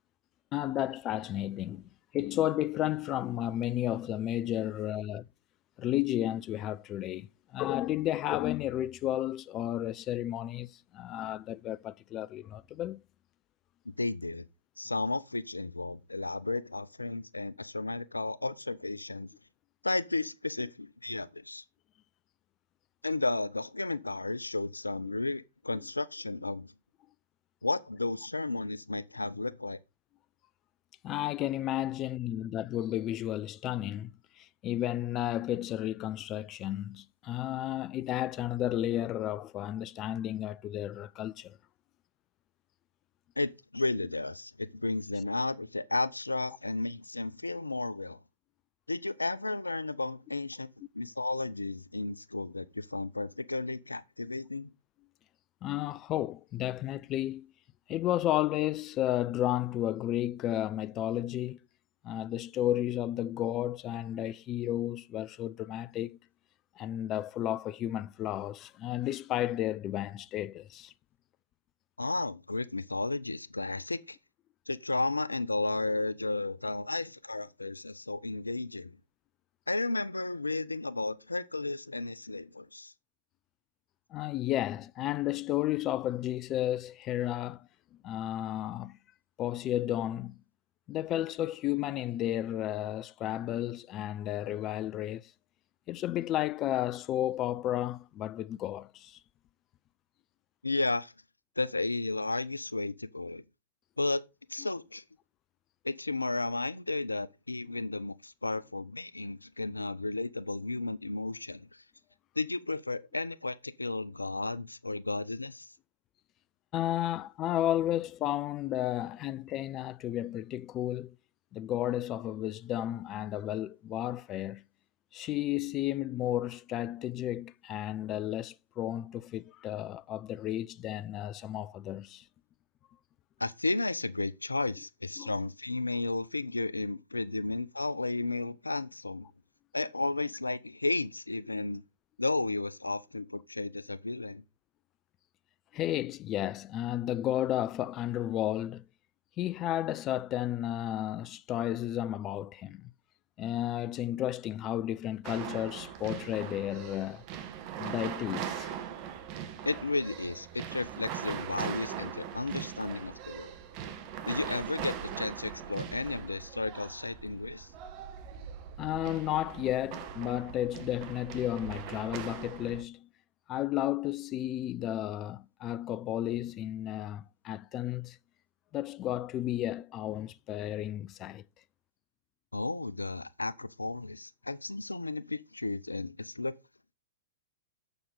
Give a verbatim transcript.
Uh, that's fascinating. It's so different from uh, many of the major uh, religions we have today. Uh, did they have any rituals or uh, ceremonies uh, that were particularly notable? They did, some of which involved elaborate offerings and astronomical observations tied to specific deities. And the documentary showed some reconstruction of what those ceremonies might have looked like. I can imagine that would be visually stunning, even uh, if it's a reconstruction. Uh, it adds another layer of understanding uh, to their culture. It really does. It brings them out of the abstract and makes them feel more real. Did you ever learn about ancient mythologies in school that you found particularly captivating? Uh, oh, definitely. It was always uh, drawn to a Greek uh, mythology. Uh, the stories of the gods and uh, heroes were so dramatic and uh, full of uh, human flaws, uh, despite their divine status. Oh, Greek mythology is classic. The drama and the larger than life characters are so engaging. I remember reading about Hercules and his labors. Uh, yes, and the stories of uh, Jesus, Hera, uh, Poseidon, they felt so human in their uh, squabbles and uh, rivalries. It's a bit like a soap opera, but with gods. Yeah, that's a largest way to put it. But it's so true. It's a reminder that even the most powerful beings can have relatable human emotion. Did you prefer any particular gods or goddess? Uh, I always found uh, Athena to be pretty cool, the goddess of wisdom and uh, well warfare. She seemed more strategic and uh, less prone to fit uh, of the rage than uh, some of others. Athena is a great choice, a strong female figure in predominantly male pantheon. I always liked Hades, even though he was often portrayed as a villain. Hades, yes, uh, the god of underworld. He had a certain uh, stoicism about him. Uh, it's interesting how different cultures portray their uh, deities. It really is. It reflects the values and the understanding of the world. Did you ever get a chance to explore any of the historical sites in Greece? Uh, not yet, but it's definitely on my travel bucket list. I would love to see the Acropolis in uh, Athens. That's got to be a awe-inspiring sight. Oh, the Acropolis. I've seen so many pictures and it's look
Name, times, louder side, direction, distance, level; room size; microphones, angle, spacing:
voice 1, 0.5-1.8 2.1-5.3 5.8-13.0 31.0-41.6 55.6-57.5 57.9-61.6 62.0-66.2 66.8-70.9 84.1-87.7 88.0-89.0 89.4-90.4 90.9-95.3 95.9-99.2 116.7-121.1 121.5-124.6 125.1-132.2 135.2-135.3 145.7-148.8 149.4-152.9 153.4-157.2 157.8-158.7 168.8-173.1 173.5-178.2 178.7-181.4, left 13 dB, 30° left, 0.3 m, -32 dB
voice 2, 14.0-14.5 14.8-19.3 19.8-21.6 23.0-26.7 27.6-29.8 43.4-48.2 48.9-50.7 50.9-54.7 72.0-74.2 74.7-79.0 79.7-82.9 100.6-101.1 101.6-103.4 104.0-104.2 104.5-105.0 105.8-111.8 112.4-115.7 133.4-139.3 139.7-141.8 142.2-144.4 159.6-163.5 164.3-167.7 182.5-186.5, left 2 dB, 85° left, 0.5 m, -33 dB
sound 1, 155.2-172.8, right 9 dB, 40° right, 1.3 m, -41 dB
7.4 x 6.8 x 3.8 m
figure-of-eight pair, 105°, 0 cm